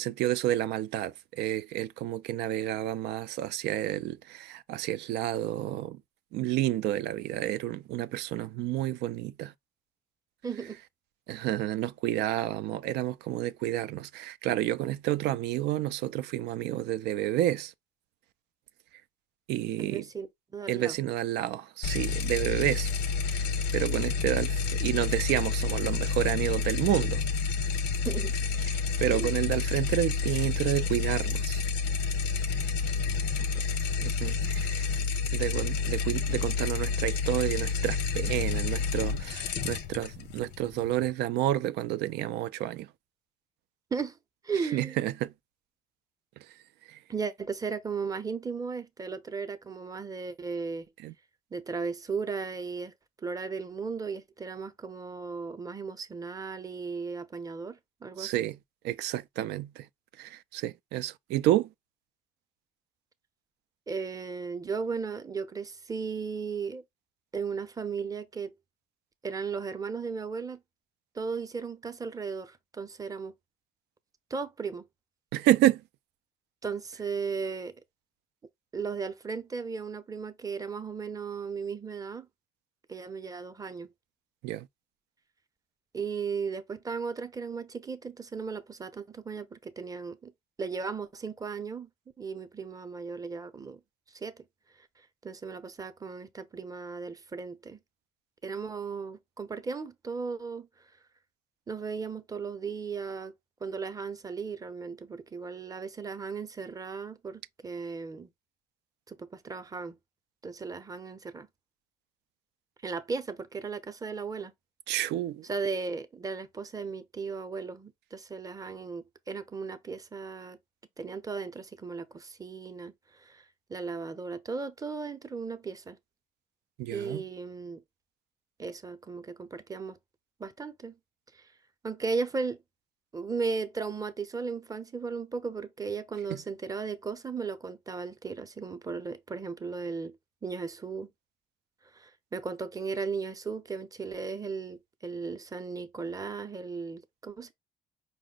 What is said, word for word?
sentido de eso de la maldad. Eh, él como que navegaba más hacia el, hacia el lado lindo de la vida. Era un- una persona muy bonita. Ajá, nos cuidábamos, éramos como de cuidarnos. Claro, yo con este otro amigo, nosotros fuimos amigos desde bebés. El Y vecino de el al lado. vecino de al lado, sí, de bebés. Pero con este, de y nos decíamos somos los mejores amigos del mundo. Pero con el de al frente era distinto, era de cuidarnos. Ujú. De, con- de cui- de contarnos nuestra historia, nuestras penas, nuestros, nuestros, nuestros dolores de amor de cuando teníamos ocho años. Ya, entonces era como más íntimo este, el otro era como más de, de travesura y explorar el mundo y este era más como más emocional y apañador, algo así. Sí, exactamente. Sí, eso. ¿Y tú? Eh, yo, bueno, yo crecí en una familia que eran los hermanos de mi abuela, todos hicieron casa alrededor, entonces éramos todos primos. Entonces, los de al frente había una prima que era más o menos mi misma edad, ella me lleva dos años. Ya. Y después estaban otras que eran más chiquitas, entonces no me la pasaba tanto con ella porque tenían, le llevamos cinco años y mi prima mayor le llevaba como siete. Entonces me la pasaba con esta prima del frente. Éramos, compartíamos todo, nos veíamos todos los días, cuando la dejaban salir realmente, porque igual a veces la dejaban encerrada porque sus papás trabajaban, entonces la dejaban encerrada en la pieza porque era la casa de la abuela. Chu. O sea, de, de la esposa de mi tío abuelo. Entonces la dejaban en, era como una pieza que tenían todo adentro, así como la cocina, la lavadora, todo, todo dentro de una pieza. Ya. Y mm, eso, como que compartíamos bastante. Aunque ella fue, el- me traumatizó la infancia igual un poco porque ella cuando se enteraba de cosas me lo contaba al tiro, así como por, lo- por ejemplo lo del niño Jesús. Me contó quién era el niño Jesús, que en Chile es el, el San Nicolás, el, ¿cómo se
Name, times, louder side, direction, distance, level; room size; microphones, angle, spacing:
voice 1, 0.0-6.0 6.3-9.5 11.3-17.7 19.5-20.1 20.7-22.9 23.2-27.2 28.7-31.6 34.0-34.9 35.3-42.9 44.7-45.3 46.9-47.0 51.0-51.1 58.2-58.6 58.8-59.9 60.2-61.7 75.3-75.8 84.4-84.7 114.9-115.5 126.8-127.2 136.3-136.4, right 13 dB, 80° right, 0.4 m, -30 dB
voice 2, 10.4-10.8 19.8-21.0 28.0-28.3 29.1-29.3 33.4-33.5 43.9-44.2 44.4-45.0 47.1-50.9 51.5-52.9 53.2-58.3 63.9-66.8 67.3-68.5 69.2-70.6 71.1-73.3 74.3-74.8 76.6-77.7 78.7-82.3 82.9-83.9 85.9-90.3 90.6-91.9 92.2-93.8 94.1-94.4 95.2-97.8 98.4-100.7 101.7-103.3 103.6-108.3 109.1-110.0 110.4-111.5 112.8-114.5 115.4-120.6 121.0-123.4 123.7-126.0 126.9-127.8 128.6-130.0 130.4-130.9 131.3-131.5 131.8-132.6 133.1-140.2 140.4-141.1 141.9-147.5, right 5 dB, 20° right, 0.6 m, -36 dB
sound 1, 21.8-41.1, left 5 dB, 90° left, 0.8 m, -29 dB
5.0 x 2.1 x 3.7 m
cardioid pair, 110°, 17 cm